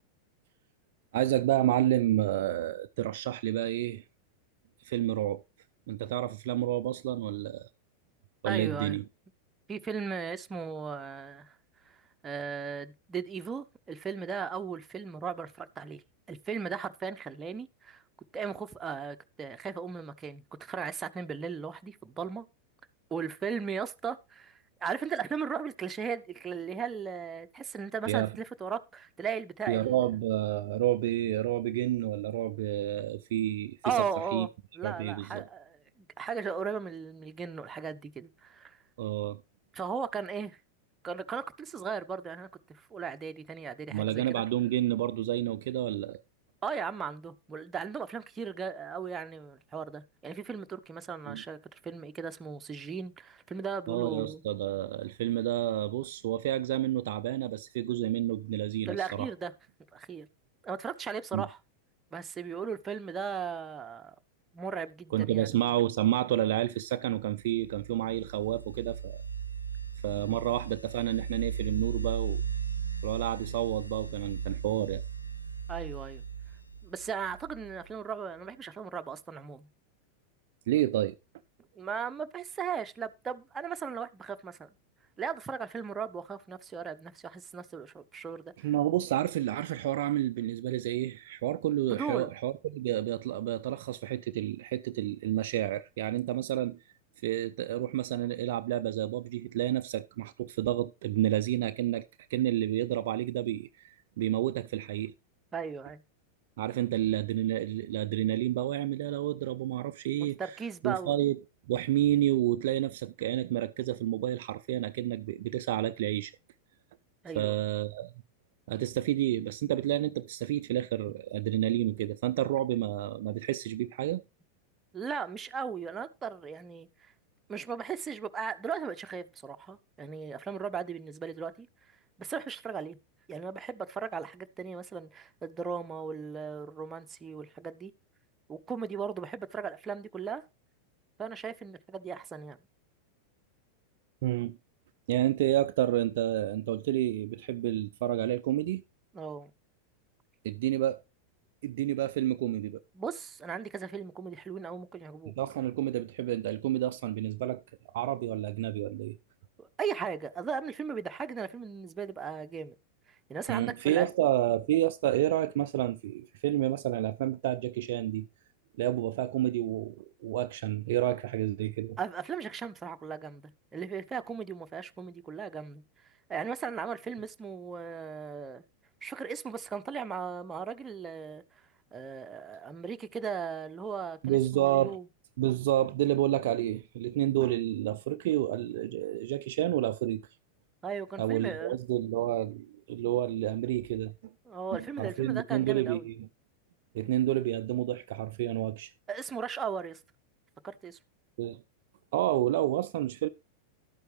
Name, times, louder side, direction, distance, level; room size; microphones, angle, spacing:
voice 1, 1.1-4.0 4.8-5.4 5.9-7.7 8.4-9.0 28.1-28.3 29.7-34.0 34.3-34.5 34.8-35.4 39.0-39.4 43.9-46.2 51.3-51.4 53.9-59.3 61.3-61.4 65.1-69.2 70.0-72.4 73.0-75.0 80.7-81.1 88.6-96.8 97.2-102.0 102.3-105.1 106.6-110.4 110.8-111.4 111.7-116.3 117.3-118.1 118.7-124.2 144.2-144.6 145.1-148.8 150.4-151.0 151.6-152.8 155.3-157.6 157.9-159.2 163.5-168.3 168.8-172.0 184.2-185.0 185.4-190.2 191.2-194.1 194.7-196.3 196.9-198.9 201.4-201.6 202.1-203.3, right 14 dB, 55° right, 0.5 m, -29 dB
voice 2, 8.4-9.0 9.7-11.5 11.8-12.0 12.2-16.0 16.3-18.0 18.3-22.4 23.1-30.1 33.8-34.5 34.7-38.8 39.7-40.6 41.0-44.4 46.6-54.4 58.8-59.5 59.9-60.3 60.6-61.6 62.1-64.1 64.5-65.6 75.7-76.2 76.8-79.7 81.8-84.7 85.2-88.7 91.9-92.3 105.5-106.0 110.4-111.2 117.2-117.6 124.9-127.1 127.5-131.7 132.2-133.0 133.3-137.9 138.5-140.4 141.2-142.6 149.1-149.5 152.9-155.3 159.6-162.7 163.3-164.1 172.0-175.8 176.3-178.6 179.0-181.4 181.9-185.1 190.8-191.8 194.4-196.0 199.1-200.0 200.6-201.0, right 6 dB, 20° right, 0.9 m, -37 dB
sound 1, 67.4-77.9, right 7 dB, 85° left, 1.5 m, -37 dB
12.0 x 9.1 x 3.2 m
figure-of-eight pair, 90°, 0 cm